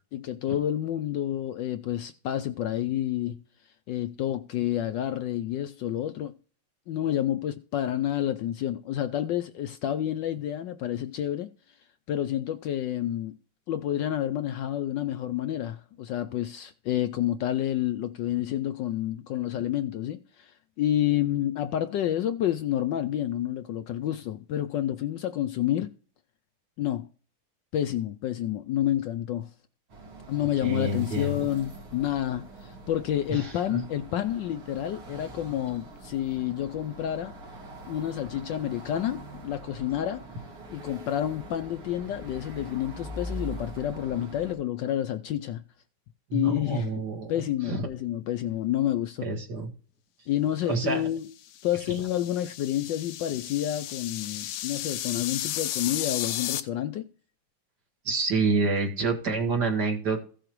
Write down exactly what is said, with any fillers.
y que todo el mundo eh, pues pase por ahí, eh, toque, agarre y esto, lo otro, no me llamó pues para nada la atención. O sea, tal vez está bien la idea, me parece chévere, pero siento que mm, lo podrían haber manejado de una mejor manera. O sea, pues eh, como tal el- lo que viene siendo con, con los alimentos, ¿sí? Y mm, aparte de eso, pues normal, bien, uno le coloca el gusto, pero cuando fuimos a consumir, no, pésimo, pésimo, no me encantó, no me llamó la Entiendo. atención, nada, porque el pan, el pan literal era como si yo comprara una salchicha americana, la cocinara y comprara un pan de tienda de esos de quinientos pesos y lo partiera por la mitad y le colocara la salchicha. Y No, pésimo, pésimo, pésimo, no me gustó. eso. Y no sé, O sea, ¿tú, tú has tenido alguna experiencia así parecida con, no sé, con algún tipo de comida o algún restaurante? sí, de hecho tengo una anécdota,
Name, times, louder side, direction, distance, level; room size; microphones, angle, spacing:
voice 1, 0.1-3.4 3.9-6.3 6.9-11.8 12.1-13.4 13.7-25.9 26.8-27.1 27.7-29.5 30.3-37.3 37.9-40.2 40.7-45.6 46.3-46.9 47.3-49.3 50.3-51.3 51.6-57.1, left 12 dB, 75° left, 1.1 m, -29 dB
sound 1, 29.9-44.5, right 2 dB, 80° right, 2.9 m, -43 dB
voice 2, 30.6-31.5 33.3-33.8 46.3-47.3 47.6-47.8 49.2-49.7 50.7-51.1 58.0-60.2, right 3 dB, 55° right, 2.2 m, -28 dB
sound 2, 51.5-56.6, left 12 dB, 90° left, 1.6 m, -34 dB
16.0 x 6.9 x 3.1 m
omnidirectional pair, 2.3 m